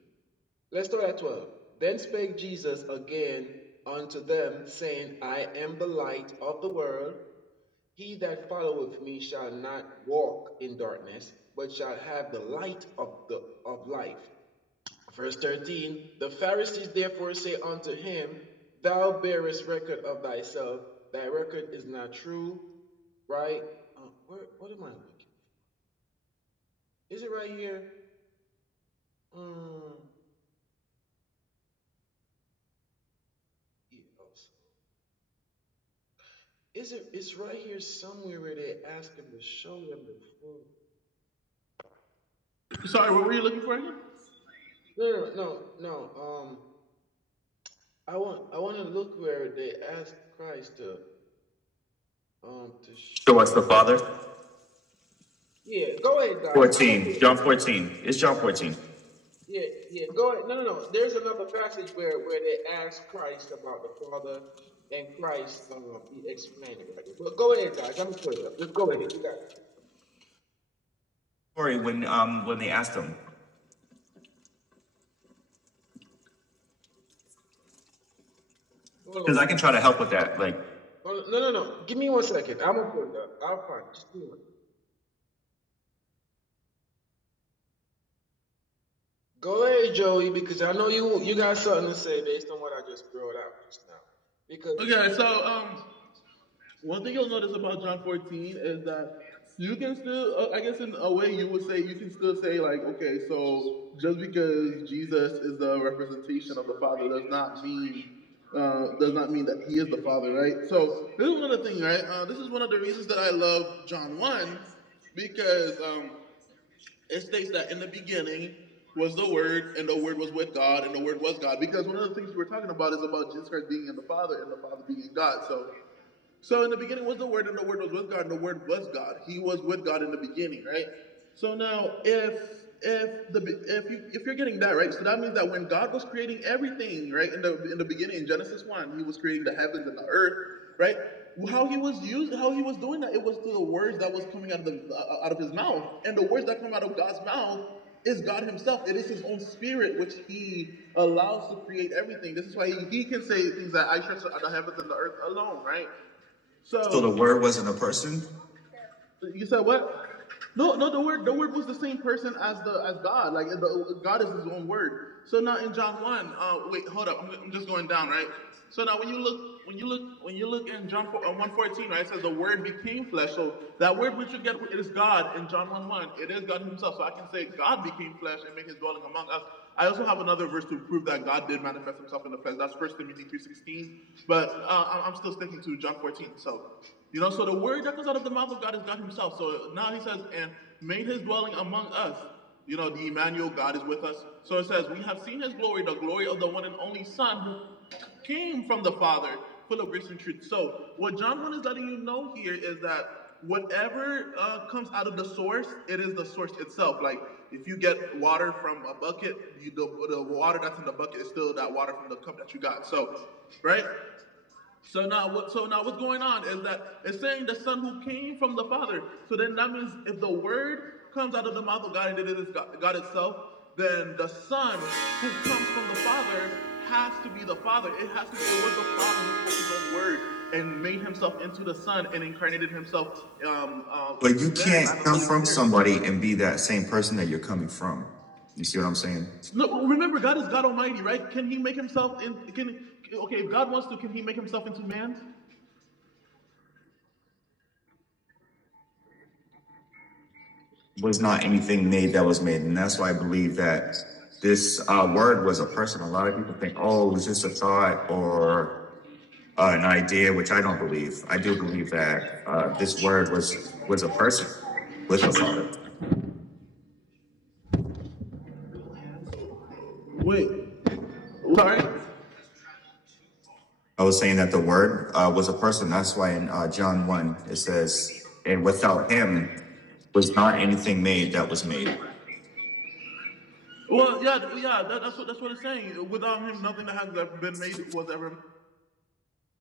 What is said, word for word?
Let's start at twelve. Then spake Jesus again unto them, saying, I am the light of the world. He that followeth me shall not walk in darkness, but shall have the light of the of life. Verse thirteen. The Pharisees therefore say unto him, Thou bearest record of thyself, thy record is not true. Right? Uh, where, what am I looking for? Is it right here? Um, yeah, also. Is it? It's right here somewhere where they ask him to show them the fruit. Sorry, what were you looking for again? No, no, no, no. Um, I want, I want to look where they ask Christ to, um, to show us the Father. Yeah, go ahead, guys. fourteen, John fourteen. It's John fourteen. Yeah, yeah, go ahead. No, no, no. There's another passage where, where they ask Christ about the Father, and Christ um, he explained it right here. But go ahead, guys. I'm going to put it up. Just go ahead. You got it. Sorry, when, um, when they asked him. Because I can try to help with that. Like, no, no, no. Give me one second. I'm going to put it up. I'll find it. Just give me one. Go ahead, Joey, because I know you you got something to say based on what I just brought out just now. Because okay, so um, one thing you'll notice about John fourteen is that you can still, uh, I guess in a way you would say, you can still say like, okay, so just because Jesus is the representation of the Father does not mean uh, does not mean that he is the Father, right? So this is one of the things, right? Uh, this is one of the reasons that I love John one, because um, it states that in the beginning was the Word, and the Word was with God, and the Word was God. Because one of the things we were talking about is about Jesus Christ being in the Father, and the Father being in God. So, so in the beginning was the Word, and the Word was with God, and the Word was God. He was with God in the beginning, right? So now, if if the if you if you're getting that right, so that means that when God was creating everything, right, in the in the beginning in Genesis one, He was creating the heavens and the earth, right? How he was using, how he was doing that, it was through the words that was coming out of the uh, out of His mouth, and the words that come out of God's mouth is God Himself. It is His own Spirit which He allows to create everything. This is why He, he can say things that I stretch the heavens and the earth alone, right? So, so the Word wasn't a person? You said what? No, no. The word, the Word was the same person as the as God. Like the, God is His own Word. So now in John one, uh, wait, hold up. I'm, I'm just going down, right? So now when you look, when you look, when you look in John one fourteen, right, it says the Word became flesh. So that word which you get, it is God in John one one. It is God Himself. So I can say God became flesh and made His dwelling among us. I also have another verse to prove that God did manifest Himself in the flesh. That's First Timothy three sixteen. But uh, I'm still sticking to John fourteen. So, you know, so the word that comes out of the mouth of God is God Himself. So now He says, and made His dwelling among us. You know, the Emmanuel, God is with us. So it says, we have seen His glory, the glory of the one and only Son who came from the Father, full of grace and truth. So what John one is letting you know here is that whatever uh, comes out of the source, it is the source itself. Like if you get water from a bucket, you, the, the water that's in the bucket is still that water from the cup that you got. So, right? So now, what? So now, what's going on is that it's saying the Son who came from the Father. So then that means if the Word comes out of the mouth of God and it is God, God itself, then the Son who comes from the Father has to be the Father. It has to be. It was the Father who spoke His own word and made Himself into the Son and incarnated Himself. Um, uh, but you can't come from somebody and be that same person that you're coming from. You see what I'm saying? No, remember, God is God Almighty, right? Can He make Himself in? Can okay, if God wants to, can He make Himself into man? Was not anything made that was made, and that's why I believe that this uh, word was a person. A lot of people think, oh, it was just a thought or uh, an idea, which I don't believe. I do believe that uh, this word was was a person with a Father. Wait, sorry? I was saying that the word uh, was a person. That's why in uh, John one it says, and without Him was not anything made that was made. Well, yeah, yeah, that, that's what that's what it's saying. Without Him, nothing that has been made was ever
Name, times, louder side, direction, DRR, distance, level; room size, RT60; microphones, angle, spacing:
voice 1, 0.7-1.4 1.8-3.5 3.9-7.1 8.0-10.3 10.6-11.3 11.6-13.4 13.6-14.1 15.1-18.4 18.8-20.8 21.1-22.6 23.3-23.6 24.0-25.0 27.1-27.8 29.3-30.0 33.9-34.0 36.7-40.1 40.4-40.6 45.0-46.6 48.1-50.1 50.4-51.0 52.4-53.3 55.7-57.2 59.5-64.4 64.9-69.4 79.1-79.4 81.0-84.3 89.4-93.5 93.9-94.0 94.5-94.8, equal, 30° right, 4 dB, 1.5 m, -31 dB
voice 2, 42.7-43.9 44.6-44.7 94.8-96.0 96.6-108.1 108.5-114.6 115.1-116.1 116.8-118.5 118.9-125.7 126.4-130.9 131.4-132.3 132.8-140.3 140.8-141.0 141.4-147.6 148.0-150.7 150.9-155.9 156.7-157.0 158.4-158.5 158.7-158.9 159.2-164.9 165.3-168.3 168.7-169.4 169.6-173.5 173.8-179.4 179.8-183.4 183.7-186.6 187.1-190.5 190.8-192.1 192.7-197.5 197.9-199.4 199.7-203.0 203.4-207.2 207.5-213.1 213.6-213.8 214.5-216.8 217.0-219.0 219.3-220.8 221.1-223.3 223.8-224.9 225.2-226.5 226.8-230.2 230.5-233.1 233.4-235.6 238.0-238.4 239.5-242.7 243.0-245.2 248.7-248.8 249.7-250.1 250.3-250.6 254.3-254.4 256.2-256.3 259.1-259.8 261.3-261.6 261.9-263.1 263.7-265.6 265.9-266.3 267.7-271.9 272.3-272.8 273.5-273.6 277.1-277.2 277.6-277.8 278.1-278.4 279.8-280.0 281.7-288.4, right 2 dB, 70° right, 6 dB, 1.3 m, -29 dB
voice 3, 53.3-54.0 56.5-58.8 71.6-73.1 79.3-80.6 156.9-158.2 234.2-238.0 238.6-239.3 251.0-254.0 254.4-258.7 259.6-263.6 263.9-264.4 265.1-265.5 274.0-278.1 278.4-279.5 280.1-281.9, left 1 dB, ahead, 3 dB, 1.4 m, -23 dB
Harp, 224.7-233.4, right 4 dB, 85° right, 1.0 m, -32 dB
27.0 x 11.0 x 9.7 m, 1.2 s
head